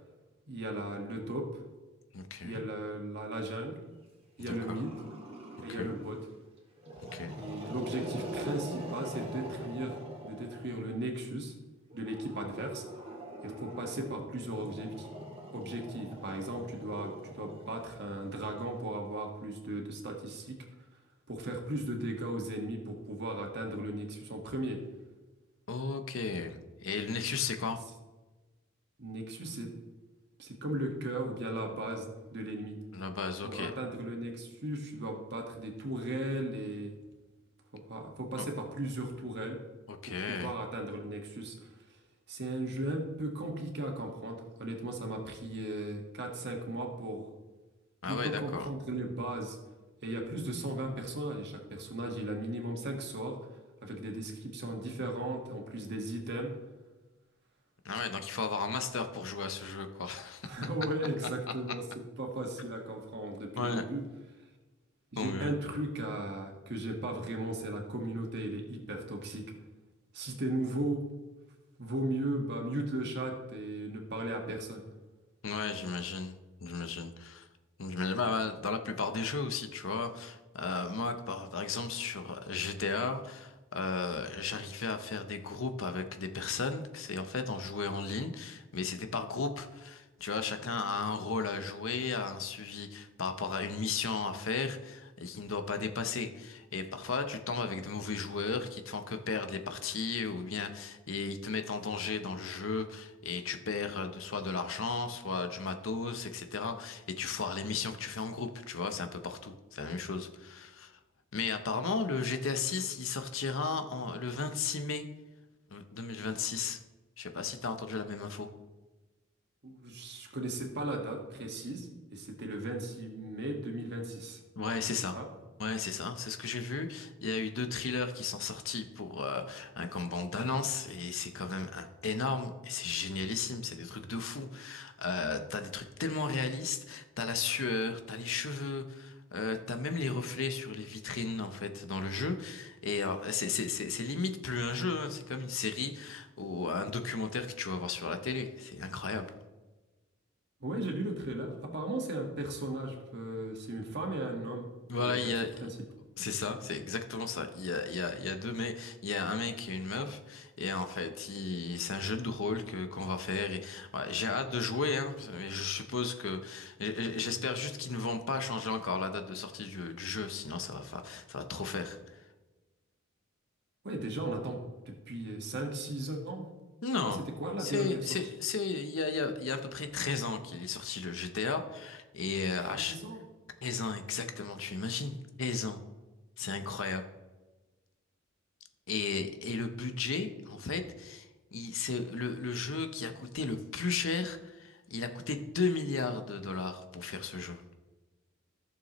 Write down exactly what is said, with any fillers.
il y a la, le top, okay. il y a la, la, la jungle, il y a le mid, okay. et il y a le bot. Okay. L'objectif principal, c'est de détruire, de détruire le Nexus de l'équipe adverse. Il faut passer par plusieurs objectifs. objectifs. Par exemple, tu dois, tu dois battre un dragon pour avoir plus de, de statistiques, pour faire plus de dégâts aux ennemis, pour pouvoir atteindre le Nexus en premier. Ok. Et le Nexus, c'est quoi? Nexus, c'est comme le cœur ou bien la base de l'ennemi. La base, ok. Pour atteindre le Nexus, tu dois battre des tourelles et il faut, faut passer par plusieurs tourelles okay. pour pouvoir atteindre le Nexus. C'est un jeu un peu compliqué à comprendre. Honnêtement, ça m'a pris quatre cinq mois pour, ah ouais, pour comprendre les bases. Et il y a plus de cent vingt personnages et chaque personnage il a minimum cinq sorts avec des descriptions différentes, en plus des items. Ah ouais, donc il faut avoir un master pour jouer à ce jeu, quoi. Ouais, exactement. C'est pas facile à comprendre depuis ouais. le début. J'ai oh, un truc à, que j'ai pas vraiment, c'est la communauté, elle est hyper toxique. Si t'es nouveau, vaut mieux bah, mute le chat et ne parler à personne. Ouais, j'imagine, j'imagine. J'imagine bah, dans la plupart des jeux aussi, tu vois. Euh, moi, par, par exemple, sur G T A, euh, j'arrivais à faire des groupes avec des personnes. C'est en fait, on jouait en ligne, mais c'était par groupe. Tu vois, chacun a un rôle à jouer, a un suivi par rapport à une mission à faire et qui ne doit pas dépasser. Et parfois, tu tombes avec de mauvais joueurs qui te font que perdre les parties ou bien et ils te mettent en danger dans le jeu et tu perds de, soit de l'argent, soit du matos, et cetera. Et tu foires les missions que tu fais en groupe, tu vois, c'est un peu partout, c'est la même chose. Mais apparemment, le G T A six, il sortira en, le vingt-six mai deux mille vingt-six. Je sais pas si tu as entendu la même info. Je connaissais pas la date précise et c'était le vingt-six mai deux mille vingt-six. Ouais, c'est ça. Ouais, c'est ça, c'est ce que j'ai vu. Il y a eu deux thrillers qui sont sortis pour euh, un comme bande-annonce et c'est quand même un énorme et c'est génialissime, c'est des trucs de fou. Euh, t'as des trucs tellement réalistes, t'as la sueur, t'as les cheveux, euh, t'as même les reflets sur les vitrines en fait dans le jeu. Et euh, c'est c'est c'est c'est limite plus un jeu, hein, c'est comme une série ou un documentaire que tu vas voir sur la télé. C'est incroyable. Ouais, j'ai lu le trailer. Apparemment, c'est un personnage, euh, c'est une femme et un homme. Voilà, il y a, c'est ça, c'est exactement ça. Il y a, il y a, il y a deux mecs, il y a un mec et une meuf, et en fait, il, c'est un jeu de rôle que qu'on va faire. Et ouais, j'ai hâte de jouer, hein. Mais je suppose que, j'espère juste qu'ils ne vont pas changer encore la date de sortie du, du jeu, sinon ça va, ça va trop faire. Ouais, déjà, on attend depuis cinq six ans. Non, c'était quoi là? C'est, c'est, c'est, il y a, il y a, il y a à peu près treize ans qu'il est sorti le G T A. Et, euh, ah, je- treize ans exactement, tu imagines? treize ans. C'est incroyable. Et, et le budget, en fait, il, c'est le, le jeu qui a coûté le plus cher. Il a coûté deux milliards de dollars pour faire ce jeu.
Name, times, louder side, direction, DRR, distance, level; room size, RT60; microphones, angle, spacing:
voice 1, 0.5-1.6 2.4-3.9 4.4-4.9 5.6-6.2 7.4-10.0 10.2-11.5 11.9-12.8 13.4-15.1 15.5-20.6 21.3-24.8 29.0-29.7 30.4-32.8 33.4-36.9 37.9-39.6 40.0-41.7 42.3-47.3 48.0-49.6 50.0-53.4 53.8-56.5 60.4-64.0 65.1-69.5 70.1-71.1 71.8-74.8 119.6-124.4 125.1-125.2 150.6-154.6 155.0-155.2 155.6-155.7 173.8-176.5 177.0-178.0 182.6-183.2, right 1 dB, 60° right, 2 dB, 1.6 m, -37 dB
voice 2, 2.1-2.6 4.4-4.8 5.7-5.9 7.1-7.4 25.7-27.8 32.9-33.7 38.4-38.5 39.9-40.5 48.0-48.7 57.8-60.5 63.6-63.8 65.2-65.5 75.4-76.4 76.6-77.5 77.8-110.9 111.3-115.0 115.7-116.8 117.2-118.5 124.6-125.2 125.6-149.3 154.9-155.5 156.2-172.0 176.8-177.2 177.6-183.0 183.6-185.8 186.4-187.0 188.9-197.6, left 4 dB, 85° left, 8 dB, 0.8 m, -35 dB
Growling, 4.5-6.2 6.8-10.9 11.9-18.4, right 1 dB, 30° right, 1.9 m, -43 dB
14.5 x 6.8 x 3.1 m, 1.2 s
head